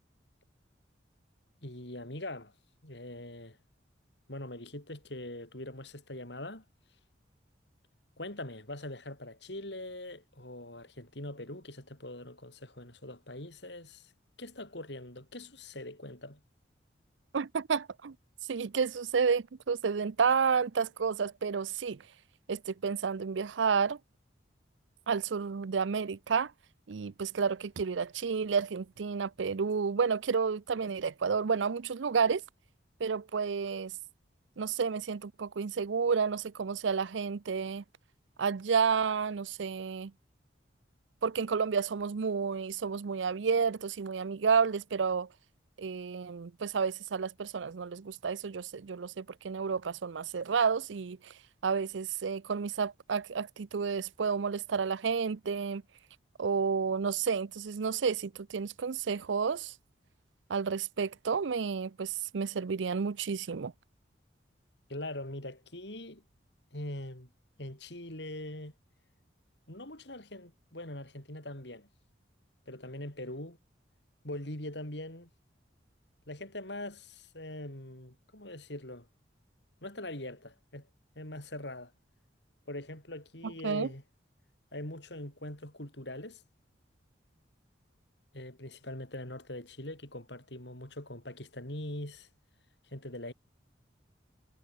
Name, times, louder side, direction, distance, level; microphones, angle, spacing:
voice 1, 1.6-2.5 2.8-3.6 4.3-6.6 8.2-14.1 14.4-16.4 64.9-66.2 66.7-67.3 67.6-68.7 69.7-71.9 72.7-73.6 74.2-75.3 76.3-79.1 79.8-80.9 81.2-81.9 82.7-84.0 84.7-86.4 88.3-92.3 92.9-93.3, left 1 dB, 65° left, 6.1 m, -42 dB
voice 2, 17.3-18.1 18.5-22.0 22.5-24.0 25.1-26.5 26.9-32.4 33.0-33.9 34.6-37.8 38.4-40.1 41.2-45.3 45.8-51.3 51.6-55.8 56.4-59.7 60.5-63.7 83.4-83.9, right 5 dB, 85° right, 0.5 m, -31 dB
head